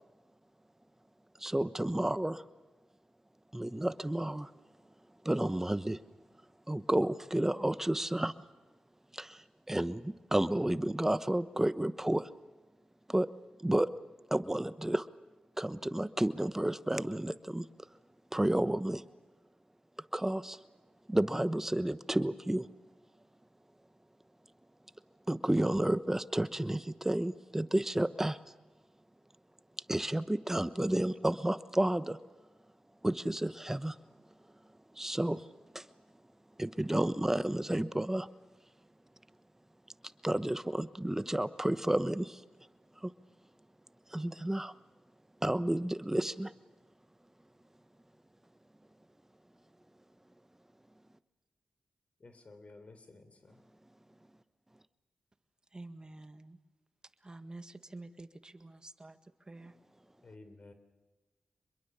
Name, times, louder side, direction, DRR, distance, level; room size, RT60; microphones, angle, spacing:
voice 1, 1.4-2.4 3.5-4.5 5.2-6.0 6.7-8.3 9.1-9.4 9.7-12.3 13.1-13.3 13.6-13.9 14.3-15.1 15.6-17.7 18.3-19.0 20.1-20.6 21.1-22.7 25.3-28.4 29.9-32.2 33.0-34.0 35.0-35.4 35.7-35.9 36.6-38.3 40.2-42.4 43.0-43.1 44.1-44.7 45.4-46.5, right 1 dB, 15° right, 14 dB, 1.1 m, -31 dB
voice 2, 52.2-53.6 60.2-60.7, left 2 dB, 55° left, 9 dB, 3.7 m, -53 dB
voice 3, 55.7-56.6 57.2-59.2 59.5-59.7, right 2 dB, 30° right, 9 dB, 1.8 m, -48 dB
26.5 x 22.0 x 7.1 m, 1.2 s
supercardioid pair, 45°, 3 cm